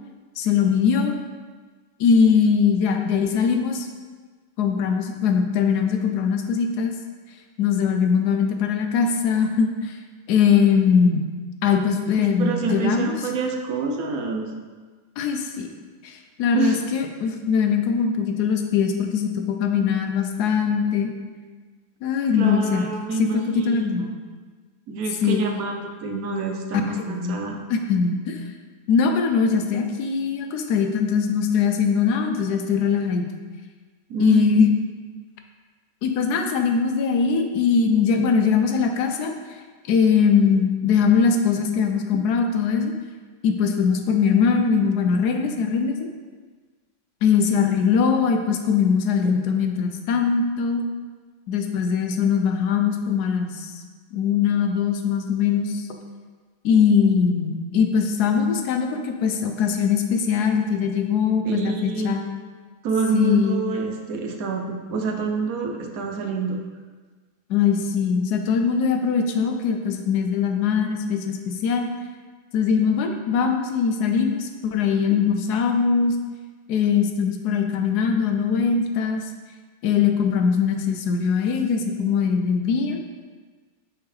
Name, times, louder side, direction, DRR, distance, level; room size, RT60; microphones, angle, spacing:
voice 1, 0.4-1.1 2.0-3.9 4.6-6.9 7.6-9.9 10.3-11.2 11.6-13.1 15.2-15.7 16.0-21.1 22.0-22.9 23.2-24.0 25.2-25.4 27.0-27.4 27.7-28.4 28.9-33.3 34.2-34.7 36.0-39.3 39.9-42.9 43.4-46.1 47.2-50.8 51.5-53.7 54.1-55.8 56.6-62.2 63.1-63.6 67.5-71.9 72.5-76.2 76.7-79.2 79.8-83.0, left 6 dB, 80° left, 5 dB, 1.2 m, -21 dB
voice 2, 12.4-14.5 16.5-16.8 22.3-24.1 24.9-27.6 34.1-34.7 61.4-62.1 62.8-66.6, right 4 dB, 70° right, 3 dB, 1.1 m, -27 dB
5.9 x 5.5 x 3.3 m, 1.4 s
omnidirectional pair, 1.7 m